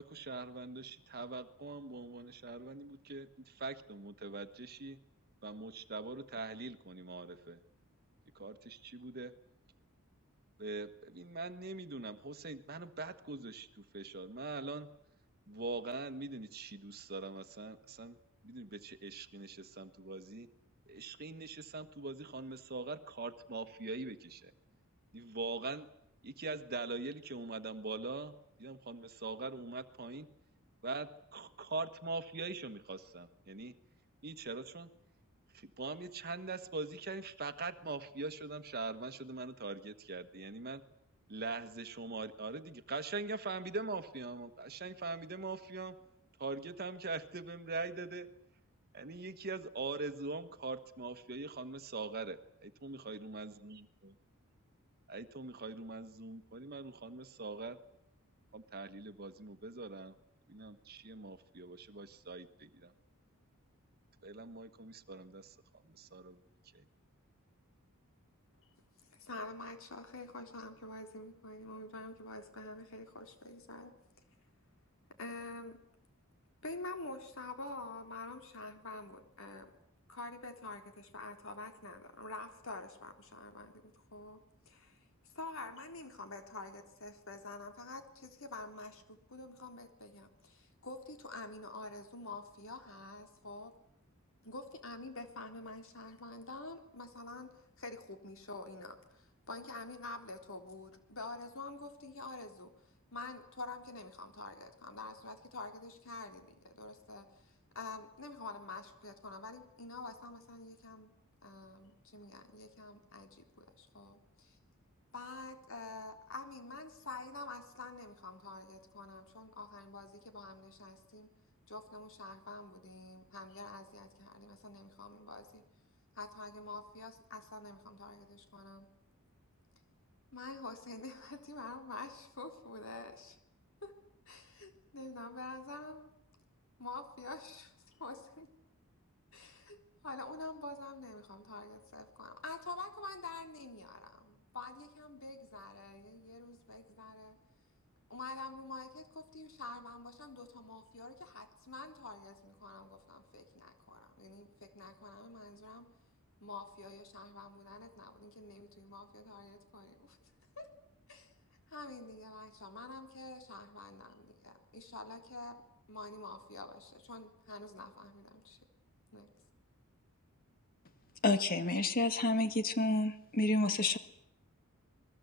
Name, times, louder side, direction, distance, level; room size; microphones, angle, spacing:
voice 1, 0.0-5.0 5.4-7.6 8.3-9.3 10.6-14.9 15.5-18.2 18.4-20.5 20.9-24.5 25.1-25.9 26.2-28.3 28.6-30.3 30.8-33.7 34.2-34.9 35.5-40.8 41.3-46.0 46.4-48.3 48.9-54.1 55.1-57.8 58.5-60.1 60.5-62.9 64.2-66.4 66.7-66.8, right 3 dB, 45° right, 1.4 m, -42 dB
voice 2, 69.1-73.9 75.2-75.8 76.6-79.7 80.1-84.4 84.7-85.0 85.4-93.8 94.4-97.5 97.8-102.7 103.1-111.1 111.4-114.6 115.1-121.3 121.7-125.6 126.2-128.9 130.3-133.4 133.8-133.9 134.3-136.1 136.8-138.5 139.3-139.8 140.0-147.4 148.1-155.9 156.4-160.2 160.6-160.7 161.1-161.3 161.7-165.6 165.9-168.6 169.1-169.3, left 2 dB, 65° left, 3.7 m, -47 dB
voice 3, 171.2-174.0, left 2 dB, 40° left, 1.8 m, -30 dB
28.0 x 21.0 x 8.3 m
head